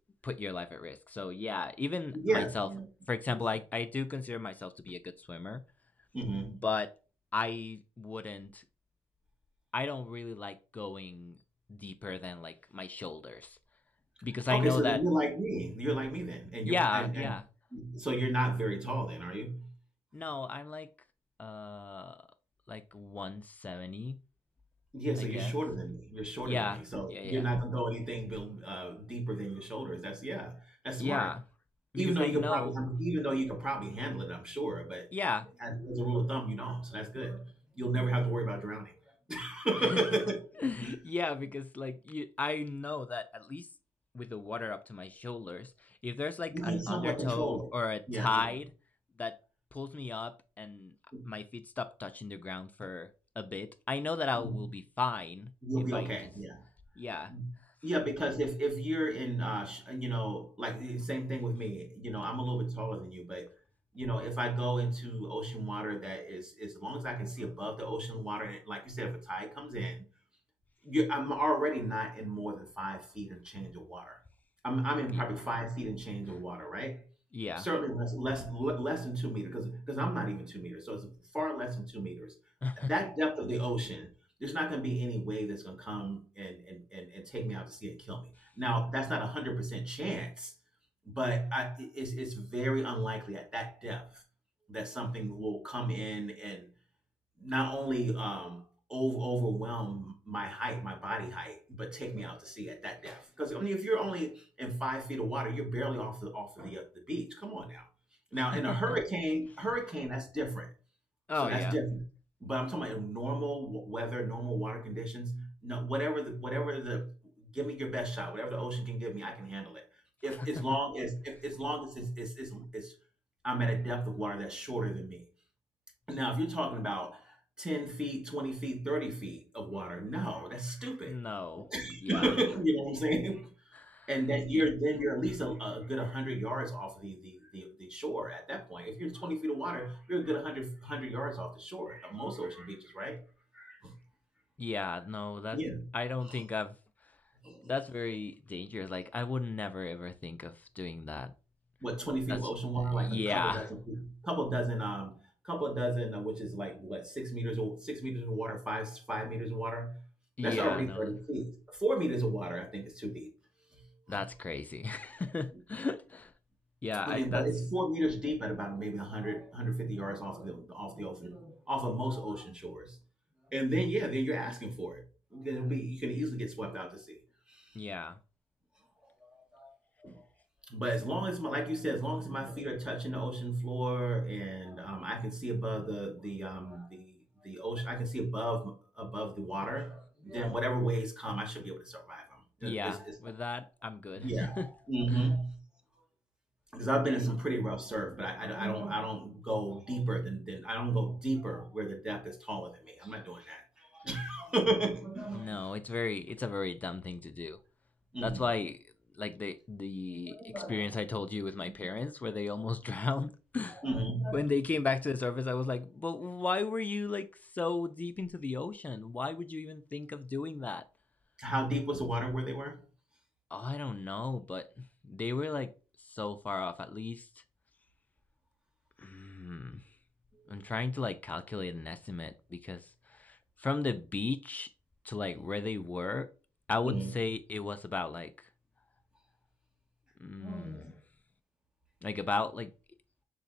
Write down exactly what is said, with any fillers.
put your life at risk. So yeah, even yeah. myself, for example, I, I do consider myself to be a good swimmer, mm-hmm. but I wouldn't, I don't really like going deeper than like my shoulders, because I okay, know so that you're like me. You're like me then. And you're, yeah, and, and, yeah. So you're not very tall then, are you? No, I'm like uh like one seventy. Yeah, so I you're guess. shorter than me. You're shorter yeah. than me. So yeah, yeah. you're not gonna go anything build uh deeper than your shoulders. That's yeah. That's smart. Yeah. Even though you could no. probably even though you could probably handle it, I'm sure. But yeah, as, as a rule of thumb, you don't. So that's good. You'll never have to worry about drowning. Yeah, because like you, I know that at least with the water up to my shoulders, if there's like you an undertow or a yeah. tide that pulls me up and my feet stop touching the ground for a bit, I know that I will be fine. You'll be okay. Just, yeah. Yeah. Yeah, because if, if you're in, uh, you know, like the same thing with me, you know, I'm a little bit taller than you, but you know, if I go into ocean water that is, as long as I can see above the ocean water, and like you said, if a tide comes in, you're, I'm already not in more than five feet and change of water. I'm I'm in probably five feet and change of water, right? Yeah. Certainly less less less than two meters, because because I'm not even two meters, so it's far less than two meters. That depth of the ocean, there's not going to be any wave that's going to come and, and and and take me out to sea and kill me. Now that's not a hundred percent chance. But I, it's it's very unlikely at that depth that something will come in and not only um, over, overwhelm my height, my body height, but take me out to sea at that depth. Because I mean, if you're only in five feet of water, you're barely off the off of the uh, the beach. Come on now. Now in a hurricane, hurricane that's different. Oh so that's yeah. different. But I'm talking about in normal weather, normal water conditions. No, whatever the whatever the give me your best shot. Whatever the ocean can give me, I can handle it. If as long as if, as long as it's, it's, it's, it's I'm at a depth of water that's shorter than me. Now, if you're talking about ten feet, twenty feet, thirty feet of water, no, that's stupid. No, yeah. You know what I'm saying? And that you're then you're at least a, a good hundred yards off the, the the the shore at that point. If you're twenty feet of water, you're a good hundred hundred yards off the shore of most ocean beaches, right? Yeah, no, that yeah. I don't think I've. That's very dangerous. Like I would never ever think of doing that. What twenty feet That's, of ocean water? Like a yeah, couple dozen, couple dozen, um, couple dozen, uh, which is like what six meters, six meters of water, five five meters of water. That's yeah, already no. thirty feet. Four meters of water, I think, is too deep. That's crazy. Yeah, I mean, I, that's... it's four meters deep at about maybe one hundred, one hundred fifty yards off the off the ocean, off of most ocean shores. And then yeah, then you're asking for it. Then it'll be, you can easily get swept out to sea. Yeah. But as long as, my, like you said, as long as my feet are touching the ocean floor and um, I can see above the the um, the the ocean, I can see above above the water. Then whatever waves come, I should be able to survive them. Yeah, it's, it's, with that, I'm good. Yeah. Mm-hmm. Because I've been in some pretty rough surf, but I, I, I don't I don't go deeper than, than I don't go deeper where the depth is taller than me. I'm not doing that. No, it's very it's a very dumb thing to do. That's mm-hmm. why, like the the experience I told you with my parents, where they almost drowned. Mm-hmm. When they came back to the surface, I was like, "But why were you like so deep into the ocean? Why would you even think of doing that?" How deep was the water where they were? Oh, I don't know, but they were like so far off. At least, mm, I'm trying to like calculate an estimate because. From the beach to like where they were, I would mm-hmm. say it was about like, mm, like about like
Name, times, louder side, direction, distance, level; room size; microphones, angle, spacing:
voice 1, 0.2-2.7 3.1-5.6 6.5-6.9 7.3-8.6 9.7-11.4 11.7-13.6 14.2-15.0 16.7-17.4 20.1-20.9 21.4-22.2 22.7-24.2 25.2-25.5 26.4-26.8 27.1-27.4 31.0-31.4 31.9-32.7 35.1-35.5 39.9-40.0 40.6-43.7 44.1-48.7 49.2-49.4 49.7-50.9 51.2-55.5 55.9-56.1 57.0-57.3 75.1-75.2 77.3-77.7 82.6-82.9 108.5-109.0 111.3-111.8 120.4-120.5 131.1-131.7 132.0-132.3 133.8-134.1 134.5-134.6 144.6-145.6 145.9-146.7 147.6-151.3 152.3-152.4 153.0-153.7 160.4-161.1 164.1-166.3 166.8-167.5 177.7-178.2 192.6-194.7 195.1-195.2 205.3-207.6 208.2-208.8 209.2-213.8 214.3-220.8 223.5-225.7 226.0-227.3 229.0-229.8 230.5-234.7 235.0-236.3 236.7-238.5 240.2-240.9 242.0-242.7, left 4 dB, 15° left, 0.3 m, -36 dB
voice 2, 2.1-2.9 3.3-3.4 6.1-6.6 14.5-17.4 17.7-19.7 24.9-26.7 26.9-31.3 32.0-35.1 35.6-38.9 39.3-40.4 40.8-41.0 46.5-47.7 48.1-48.5 51.1-51.3 54.3-54.7 55.6-56.6 57.3-57.5 57.8-63.5 63.9-70.1 70.8-74.2 74.6-77.0 77.6-82.3 82.8-84.1 84.4-90.5 91.1-94.2 94.7-96.7 97.4-98.6 98.9-107.9 108.3-110.7 111.4-112.0 112.4-119.8 120.2-122.9 123.4-125.2 126.1-131.2 131.5-133.5 134.1-143.2 143.5-143.9 145.5-145.9 146.3-146.4 147.4-147.7 151.8-160.0 160.4-163.3 163.7-164.2 167.1-173.0 173.5-175.0 175.3-177.2 177.5-177.8 179.3-179.7 180.0-180.2 180.7-187.1 187.4-193.1 194.1-195.6 196.7-205.6 208.1-208.4 210.1-211.0 213.8-214.5 221.4-222.8 230.4-230.7 236.8-237.1 240.4-240.9, right 1 dB, 10° right, 1.2 m, -34 dB
6.5 x 3.1 x 2.5 m
cardioid pair, 145°, 10 cm